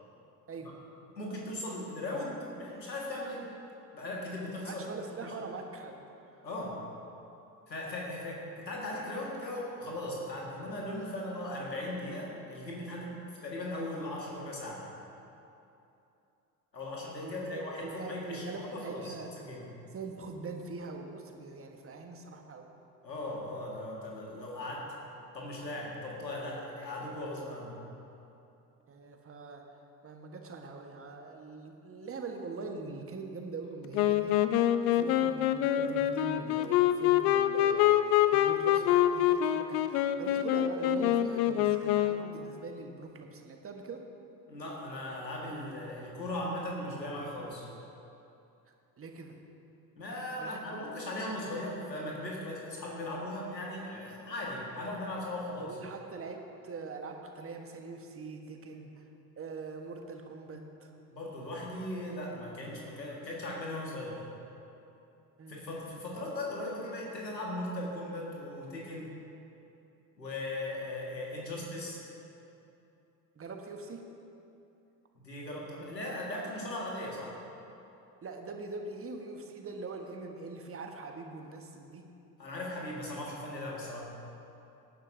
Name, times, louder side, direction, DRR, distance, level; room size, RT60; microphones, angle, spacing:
voice 1, 1.2-3.4 3.9-5.3 6.4-6.8 7.7-14.8 16.7-19.1 19.4-19.7 23.0-24.9 25.3-27.7 44.5-47.7 50.0-55.8 61.1-64.2 65.5-69.1 70.2-72.0 75.2-77.3 82.4-84.1, left 1 dB, 90° left, -3 dB, 2.0 m, -38 dB
voice 2, 4.6-6.1 17.2-19.3 19.9-22.7 28.9-29.6 30.0-34.4 34.8-44.0 49.0-49.3 50.4-50.9 55.6-59.0 59.4-60.9 65.4-65.6 73.3-74.0 78.2-82.1, right 4 dB, 25° right, 3 dB, 1.4 m, -43 dB
Wind instrument woodwind instrument, 33.9-42.4, left 11 dB, 60° left, 0.7 m, -26 dB
18.0 x 11.0 x 2.8 m, 2.8 s
figure-of-eight pair, 60°, 49 cm